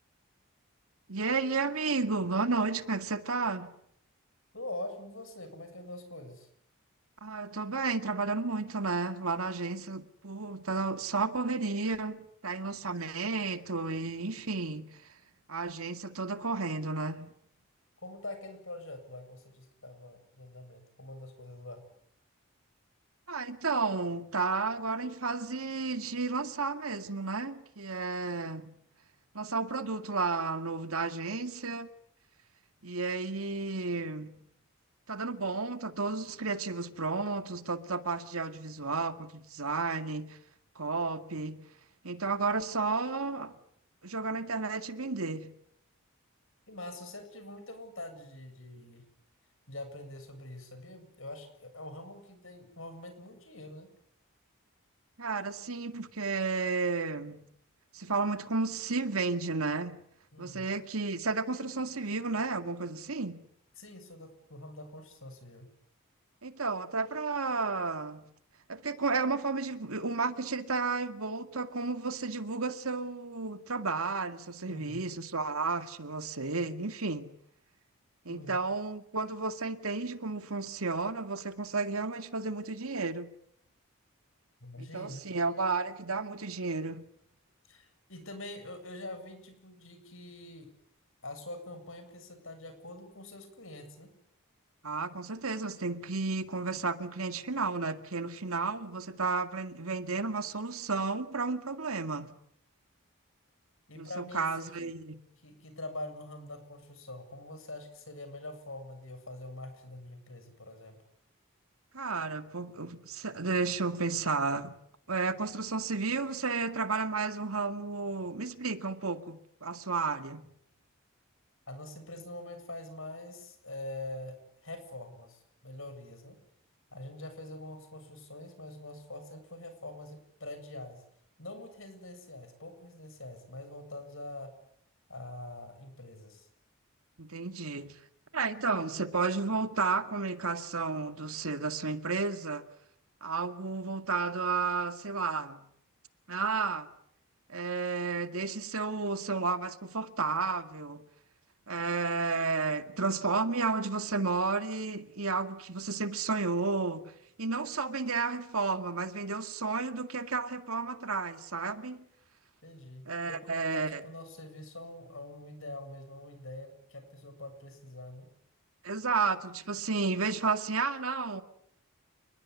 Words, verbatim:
E aí, amigo? Boa noite, como é que você tá? Tudo ótimo, e você? Como é que andam as coisas? Ah, eu tô bem, trabalhando muito, né? Lá na agência, pô, tá só a correria, tá em lançamento, e, enfim, a agência toda correndo, né? Como tá aquele projeto lá que você disse que estava em andamento? Como andam as coisas lá? Ah, então, tá agora em fase de lançar mesmo, né? Que é lançar o produto lá novo da agência, e aí. Tá dando bom, tá todos os criativos prontos, tá toda a parte de audiovisual, quanto design, copy. Então agora é só jogar na internet e vender. Que massa, eu sempre tive muita vontade de, de, de aprender sobre isso, sabia? Eu acho que é um ramo que tem movimento muito dinheiro, né? Cara, sim, porque se fala muito como se vende, né? Você Uhum. que. Você é da construção civil, né? Alguma coisa assim? Sim, sou da- do ramo da construção civil. Então, até para. É porque co- é uma forma de. O marketing ele está envolto a como você divulga seu trabalho, seu Uhum. serviço, sua arte, você, enfim. Uhum. Então, quando você entende como funciona, você consegue realmente fazer muito dinheiro. Então, Imagino. sim, é uma área que dá muito dinheiro. E também eu, eu já vi tipo de que a sua campanha precisa estar de acordo com seus clientes, né? Ah, com certeza, você tem que conversar com o cliente final, né? Porque no final você está vendendo uma solução para um problema. E No para seu mim, caso assim, aí. que, que trabalho no ramo da construção, como você acha que seria a melhor forma de eu fazer o marketing da minha empresa, por exemplo? Cara, pô, se- deixa eu pensar. É, construção civil, você trabalha mais no ramo. Me explica um pouco a sua área. A nossa empresa no momento faz mais é, reformas, melhorias, né? A gente já fez algumas construções, mas o nosso forte sempre foi reformas prediais. Não muito residenciais, pouco residenciais, mais voltados a, a empresas. Entendi. Ah, então, você pode voltar a comunicação do seu, da sua empresa a algo voltado a, sei lá, ah, é, deixe seu celular mais confortável, é, transforme aonde você more em algo que você sempre sonhou. E não só vender a reforma, mas vender o sonho do que aquela reforma traz, sabe? Entendi. Documentar, tipo, o nosso serviço a um, a um ideal mesmo, a uma ideia que a pessoa pode precisar, né? Exato, tipo assim, em vez de falar assim, ah, não.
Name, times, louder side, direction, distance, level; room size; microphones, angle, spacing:
voice 1, 1.1-3.7 7.2-15.0 15.5-17.3 23.3-28.7 29.3-31.9 32.8-34.4 35.1-40.4 40.8-41.7 42.0-43.6 44.0-45.5 55.2-57.4 57.9-60.0 60.4-63.5 66.4-68.2 68.7-77.3 78.3-83.3 84.8-87.1 94.8-102.4 104.0-105.2 111.9-114.7 115.1-120.5 137.2-138.0 138.3-142.7 143.2-145.7 146.3-146.9 147.5-151.0 151.7-162.0 163.1-164.0 168.8-171.4, right 4 dB, 80° right, 2.1 m, -32 dB
voice 2, 4.5-6.5 18.0-21.8 46.7-49.0 49.7-53.9 60.3-60.7 63.8-65.7 74.7-75.1 78.3-78.6 84.6-85.2 87.7-90.7 91.2-94.1 103.9-104.8 105.4-111.0 121.7-126.4 126.9-131.0 131.4-134.5 135.1-136.5 162.6-168.3, left 1 dB, 65° left, 7.7 m, -44 dB
29.5 x 21.0 x 9.7 m
head